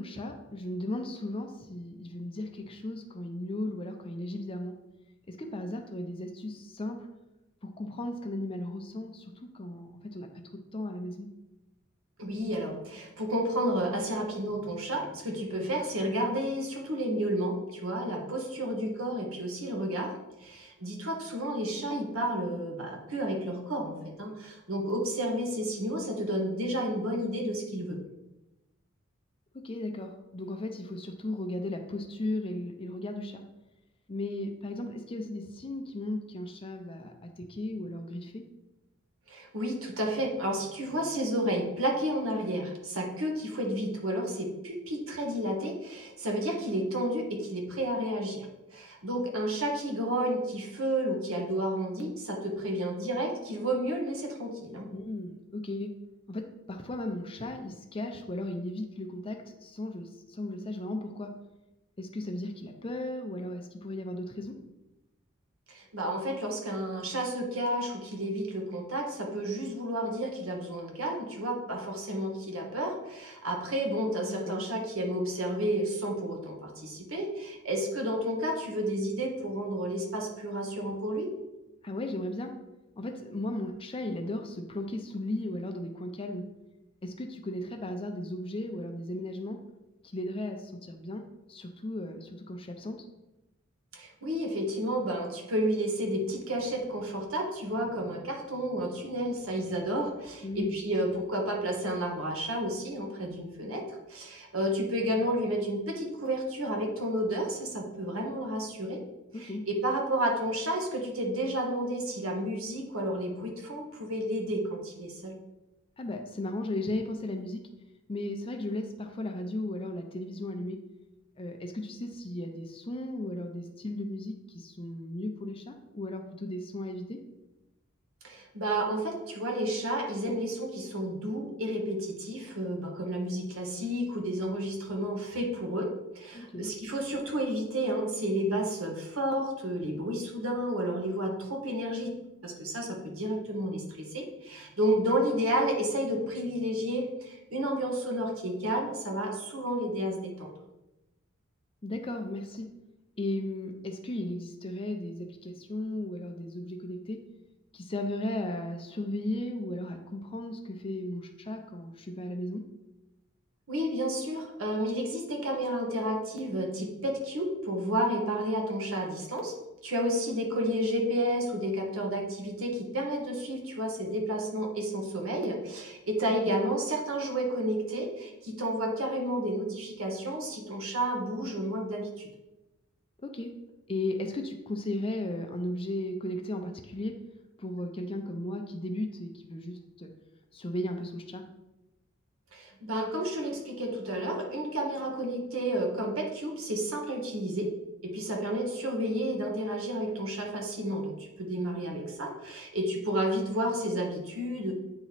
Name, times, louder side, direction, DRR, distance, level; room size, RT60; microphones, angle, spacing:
voice 1, 0.0-4.8 5.3-7.1 7.6-11.3 29.5-33.4 34.1-38.5 54.9-55.9 56.3-61.3 62.0-64.6 74.2-74.6 81.8-82.5 83.0-86.4 87.0-89.6 90.1-93.0 100.4-100.8 109.3-109.6 116.0-117.6 118.1-120.8 121.4-127.2 136.3-136.7 151.8-152.7 153.2-157.3 157.7-162.7 176.5-176.6 183.2-183.5 183.9-187.2 187.6-190.1 190.5-191.5, left 1 dB, 25° left, 4 dB, 0.5 m, -36 dB
voice 2, 12.2-28.0 39.3-48.5 48.7-54.9 65.7-81.3 93.9-109.0 109.4-115.4 128.2-142.1 142.4-150.5 163.7-169.5 169.8-182.3 192.5-197.7 198.0-204.7, right 1 dB, 85° right, 1 dB, 1.3 m, -31 dB
8.7 x 3.0 x 4.1 m, 0.97 s
head